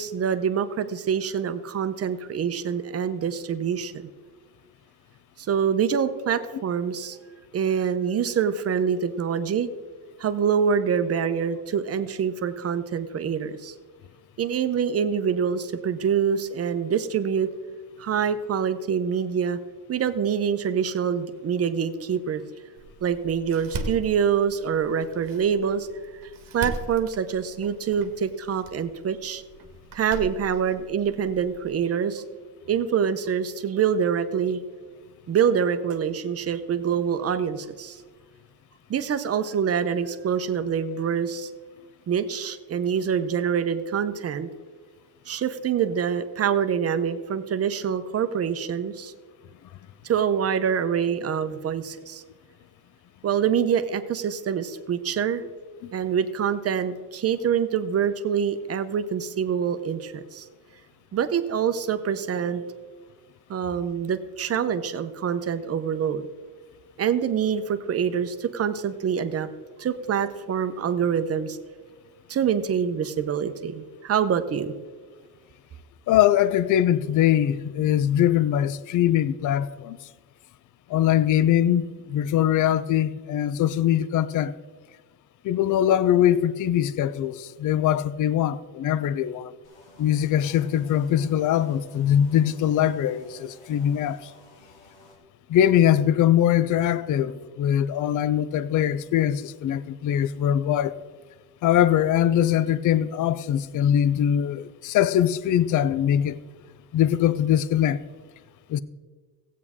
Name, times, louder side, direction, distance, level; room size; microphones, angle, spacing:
voice 1, 0.0-3.9 5.4-7.2 7.5-9.7 10.2-13.7 14.4-17.5 18.0-19.6 19.9-22.4 23.0-25.9 26.5-29.4 29.9-32.2 32.7-34.6 35.3-38.0 38.9-41.5 42.1-44.5 45.3-49.1 50.0-52.2 53.2-55.4 55.9-60.5 61.1-62.6 63.5-66.2 67.0-69.5 69.8-71.6 72.3-74.7, right 7 dB, 40° right, 0.7 m, -25 dB
Door, 22.8-31.8, right 3 dB, 60° right, 1.2 m, -40 dB
voice 2, 76.1-80.0 80.9-84.5 85.4-89.5 90.0-94.3 95.5-100.9 101.6-106.4 106.9-108.0 108.7-108.8, left 10 dB, 55° left, 0.5 m, -22 dB
sound 1, 89.6-95.2, left 2 dB, 80° left, 3.1 m, -53 dB
15.5 x 8.4 x 3.6 m
cardioid pair, 130°, 38 cm